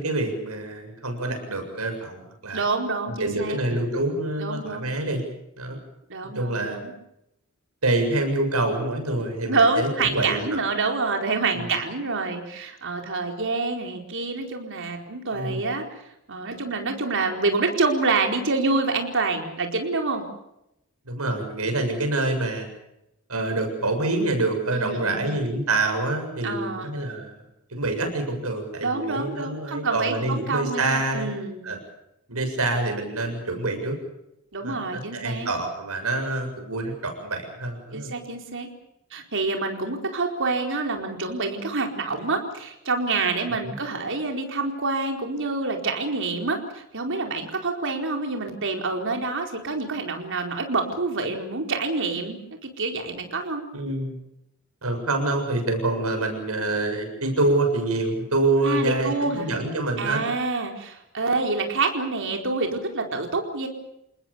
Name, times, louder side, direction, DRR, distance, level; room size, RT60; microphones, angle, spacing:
voice 1, 0.0-2.6 3.1-5.2 5.6-5.8 6.3-6.8 7.8-10.6 11.5-11.8 15.3-15.6 21.1-22.7 23.3-27.4 27.7-31.3 31.6-31.8 32.3-34.0 34.6-38.1 43.6-43.7 53.7-54.2 54.8-60.2, right 2 dB, 80° right, 5 dB, 7.4 m, -26 dB
voice 2, 2.5-3.6 4.4-4.9 6.1-6.9 9.4-16.0 16.3-20.2 24.7-25.5 26.4-26.9 28.8-31.6 34.5-35.5 37.9-38.7 39.1-53.6 58.6-59.5 60.0-63.7, right 3 dB, 60° right, 3 dB, 4.5 m, -27 dB
28.5 x 20.0 x 7.1 m, 0.82 s
head